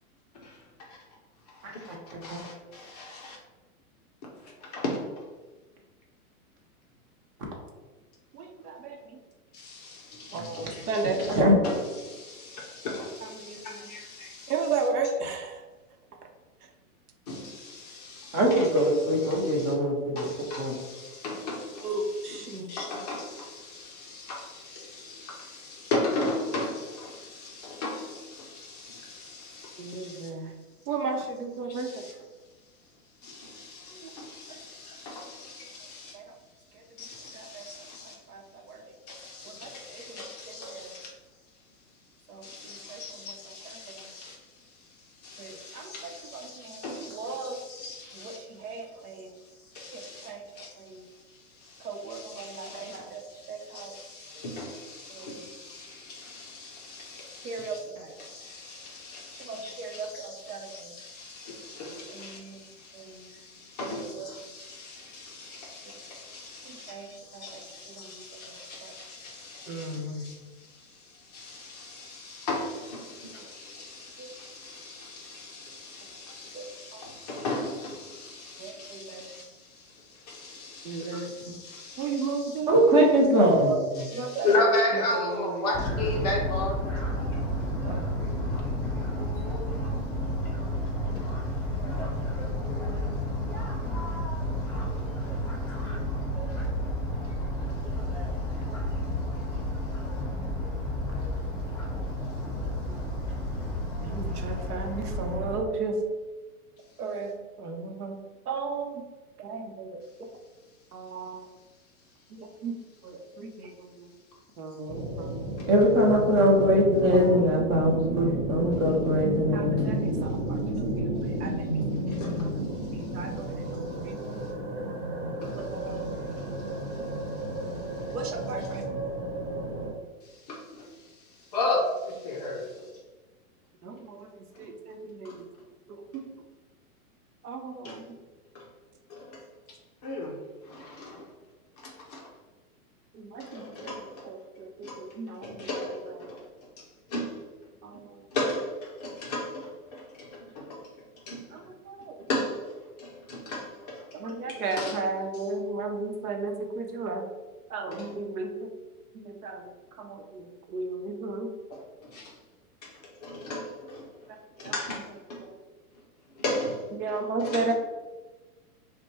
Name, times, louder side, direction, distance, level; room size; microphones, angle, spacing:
voice 1, 0.4-1.0 2.2-3.4 4.6-5.3 9.5-11.4 11.6-11.8 12.0-14.5 17.3-18.4 19.3-19.7 20.2-30.3 31.7-32.1 33.2-36.1 37.0-38.1 39.1-41.1 42.4-44.4 45.2-48.4 49.7-50.9 51.6-57.8 58.2-82.6 83.9-86.8 91.2-91.3 115.6-115.7 122.1-122.5 125.4-126.8 127.6-127.7 128.0-128.2 130.2-131.0 131.3-132.9 135.2-135.4 137.8-138.0 138.5-138.7 139.1-139.4 140.0-141.3 141.8-142.3 143.4-144.3 144.8-145.0 145.4-146.4 146.8-147.4 147.9-148.0 148.3-150.9 151.2-151.4 152.3-152.7 153.0-155.0 157.9-158.1 161.7-162.3 162.8-162.9 163.2-164.1 164.6-165.4 166.3-167.7, left 2 dB, 30° left, 0.5 m, -36 dB
voice 2, 1.9-2.4 11.2-11.6 18.3-20.3 20.6-20.7 52.7-53.0 82.7-83.8 87.8-88.0 115.7-119.9, equal, 25° right, 0.6 m, -22 dB
voice 3, 8.3-9.2 10.3-11.2 13.3-13.8 14.5-15.6 21.8-22.7 29.8-30.5 30.9-32.1 33.9-34.1 34.5-34.6 36.1-36.3 36.7-36.8 37.3-37.7 38.3-38.8 39.4-40.2 40.5-40.9 42.3-43.4 43.6-44.0 45.4-47.6 48.1-49.3 49.9-50.4 50.8-51.0 51.8-54.0 55.1-55.5 57.4-58.1 59.3-60.9 62.1-62.6 62.9-63.3 63.8-64.3 66.6-68.5 68.8-68.9 69.7-70.3 74.2-74.3 76.5-76.6 76.9-77.0 78.6-79.2 80.8-81.3 82.0-82.7 83.4-83.9 84.1-84.5 84.9-86.1 104.0-106.0 107.0-108.2 108.5-109.0 109.4-110.0 110.9-111.4 112.3-112.8 113.0-114.1 114.6-115.3 119.5-121.7 121.9-124.1 125.5-126.1 128.1-128.8 133.8-134.3 134.6-135.5 135.9-136.3 137.4-138.0 143.1-143.9 144.2-145.7 146.4-146.5 147.8-148.2 151.5-152.1 154.1-157.3 157.7-158.7 159.1-159.7 159.9-161.5 164.3-164.4 164.6-164.7 165.5-165.6 166.9-167.7, right 4 dB, 85° right, 0.8 m, -35 dB
sound 1, 85.7-105.6, left 1 dB, 10° left, 1.0 m, -31 dB
sound 2, 114.9-129.9, right 1 dB, 50° right, 1.1 m, -31 dB
5.3 x 2.2 x 3.1 m
hypercardioid pair, 150°, 45 cm